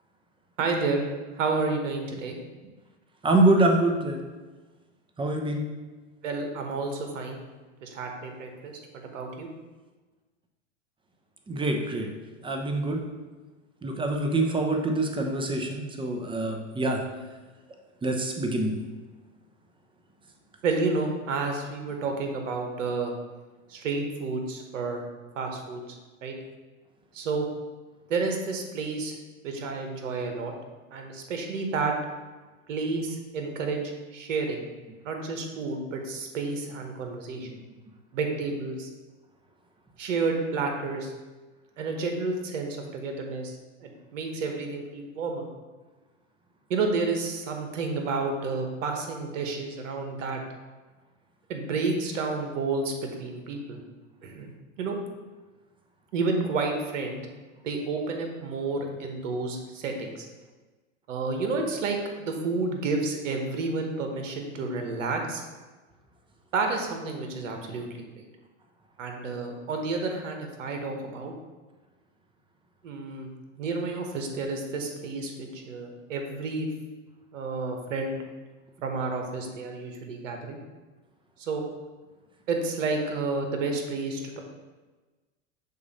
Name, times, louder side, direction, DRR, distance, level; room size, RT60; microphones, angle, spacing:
voice 1, 0.6-1.1 1.4-2.4 6.2-7.4 7.8-8.7 9.1-9.5 20.6-23.1 23.7-25.0 25.3-26.3 27.1-27.5 28.1-29.2 29.4-30.5 30.9-31.9 32.7-34.6 35.0-37.5 38.1-38.9 40.0-41.1 41.8-43.6 43.8-45.5 46.7-50.4 51.5-53.8 54.2-55.0 56.1-57.2 57.6-60.2 61.1-65.4 66.5-67.9 68.2-68.3 69.0-71.3 72.8-73.3 73.6-76.7 77.3-78.2 78.8-80.6 81.4-81.6 82.5-84.4, right 3 dB, 80° right, 3 dB, 1.2 m, -30 dB
voice 2, 3.2-4.2 5.2-5.6 11.5-12.1 12.4-13.0 13.8-17.0 18.0-18.7 37.5-37.6, right 2 dB, 15° right, 3 dB, 0.8 m, -25 dB
6.6 x 2.6 x 5.3 m, 1.3 s
hypercardioid pair, 105°, 37 cm